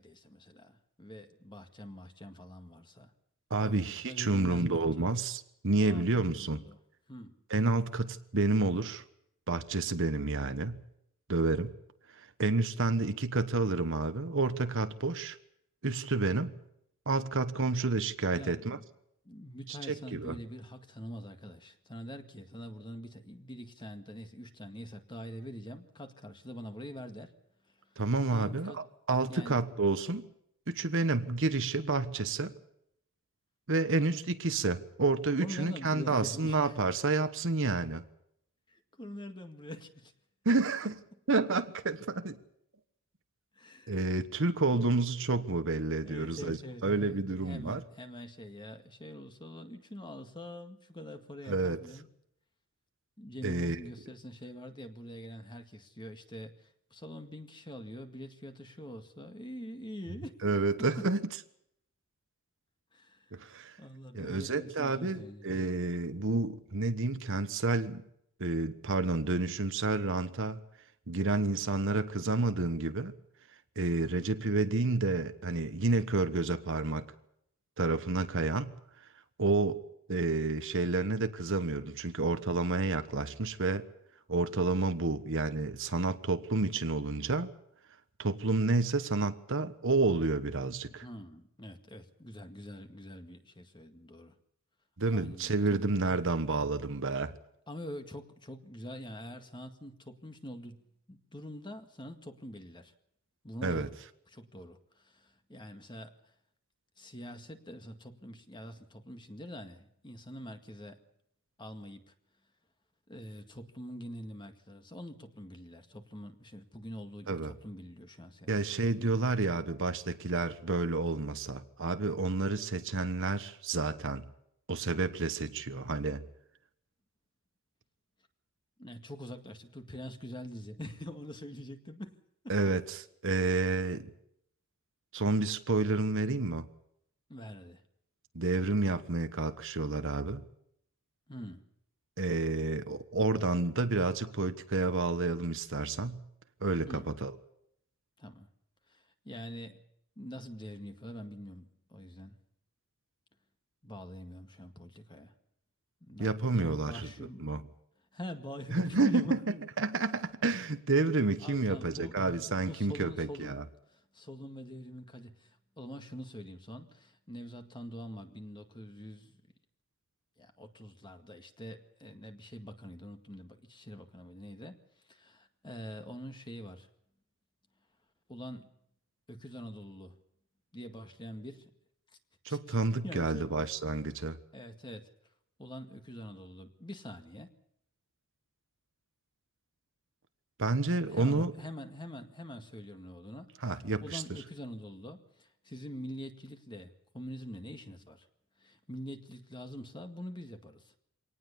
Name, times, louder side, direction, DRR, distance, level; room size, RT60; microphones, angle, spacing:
voice 1, 0.0-3.1 3.6-4.9 5.8-6.8 7.1-7.4 18.3-18.8 19.3-27.3 27.7-28.0 28.3-28.8 29.3-29.6 35.4-36.8 38.7-40.1 43.5-44.0 44.7-45.0 46.0-52.1 53.2-60.3 60.8-61.1 62.9-63.4 63.8-65.5 74.0-74.4 91.0-94.4 95.1-95.6 96.1-96.3 97.7-100.8 101.1-102.9 103.4-103.9 104.3-106.1 107.0-111.0 111.6-112.1 113.1-119.1 128.8-132.2 132.4-132.7 137.3-137.8 141.3-141.7 146.8-147.1 148.2-148.5 148.9-149.8 150.2-152.4 153.8-155.3 156.0-157.5 158.1-159.3 160.0-160.1 161.4-162.2 162.5-163.6 163.9-169.3 170.4-174.8 175.1-176.9 178.3-178.7 179.3-180.2 180.7-181.7 182.5-182.8 183.0-183.5 184.5-185.1 185.6-187.5 191.1-198.3 198.6-200.9, equal, 20° left, 7 dB, 2.0 m, -45 dB
voice 2, 3.5-6.6 7.5-9.0 9.5-10.8 11.3-11.7 12.2-15.4 15.8-16.5 17.1-18.8 19.9-20.4 28.0-30.3 30.7-32.5 33.7-38.0 40.4-41.0 41.3-42.4 43.9-46.6 46.8-47.8 51.5-51.8 53.4-53.8 60.4-61.2 63.3-63.8 64.1-68.0 68.4-70.6 71.1-73.1 73.8-77.1 77.8-78.7 79.4-79.8 80.1-83.8 84.3-87.5 88.2-91.1 95.0-97.3 103.6-103.9 117.3-117.5 118.5-124.3 124.7-126.2 132.5-134.1 135.1-136.7 138.3-140.4 142.2-146.2 146.6-147.3 156.2-157.1 157.4-157.6 158.7-163.6 182.4-184.4 190.6-191.5 193.6-194.2, right 3 dB, 60° right, 10 dB, 1.3 m, -30 dB
24.5 x 18.5 x 7.0 m, 0.72 s
head